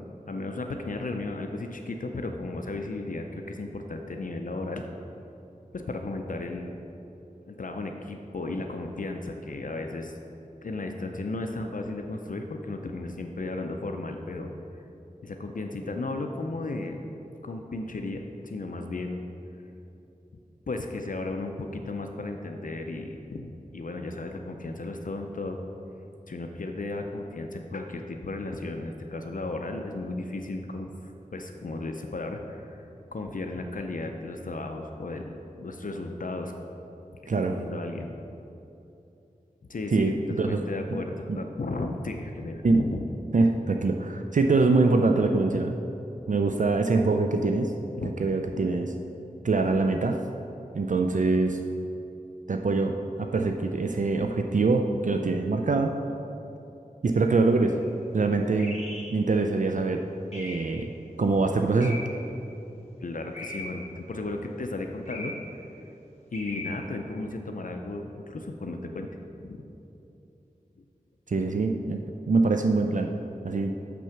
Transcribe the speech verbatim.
al menos una pequeña reunión, algo así chiquito, pero como esa visibilidad creo que es importante a nivel laboral, pues para fomentar el, el trabajo en equipo y la confianza que a veces en la distancia no es tan fácil de construir porque uno termina siempre hablando formal, pero esa confiancita, no hablo como de compinchería, sino más bien, pues que se abra uno un poquito más para entender y, y bueno, ya sabes, la confianza lo es todo en todo. Si uno pierde la confianza en cualquier tipo de relación, en este caso laboral, es muy difícil, pues como le dice la palabra, confiar en la calidad de los trabajos o de los resultados que está haciendo alguien. Sí, sí, Sí, todo, totalmente de acuerdo. ¿No? Sí, sí, mira. eh, tranquilo. Sí, todo es muy importante lo que mencionas. Me gusta ese enfoque que tienes, ya que veo que tienes clara la meta. Entonces, te apoyo a perseguir ese objetivo que lo tienes marcado y espero que lo logres. Realmente me interesaría saber eh, cómo va este proceso. Claro que sí, bueno, por seguro que te estaré contando. Y nada, también podemos ir a tomar algo, incluso cuando te cuente. Sí, sí, sí, me parece un buen plan. Así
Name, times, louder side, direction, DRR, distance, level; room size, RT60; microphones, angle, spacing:
voice 1, 0.3-4.9 5.7-6.8 7.5-10.2 10.6-14.5 15.2-17.0 17.4-19.2 20.7-25.6 26.3-36.5 37.5-38.1 39.7-43.1 48.0-48.6 63.0-65.6 66.3-69.1 69.4-69.6, left 2 dB, 65° left, 4 dB, 0.6 m, -35 dB
voice 2, 43.3-45.7 46.3-47.7 48.2-48.9 49.4-50.2 50.7-51.6 52.5-55.9 57.0-57.8 58.1-58.8 59.1-60.0 60.3-62.0 71.3-72.0 72.3-73.1 73.4-73.7, right 3 dB, 60° right, 5 dB, 0.4 m, -24 dB
sound 1, 57.7-57.8 58.6-59.2 60.3-60.8 61.8-62.3 63.3-63.9 65.1-65.6 66.3-66.9, left 2 dB, 45° left, 1.7 m, -39 dB
6.7 x 6.1 x 5.8 m, 2.9 s
wide cardioid pair, 60°, 15 cm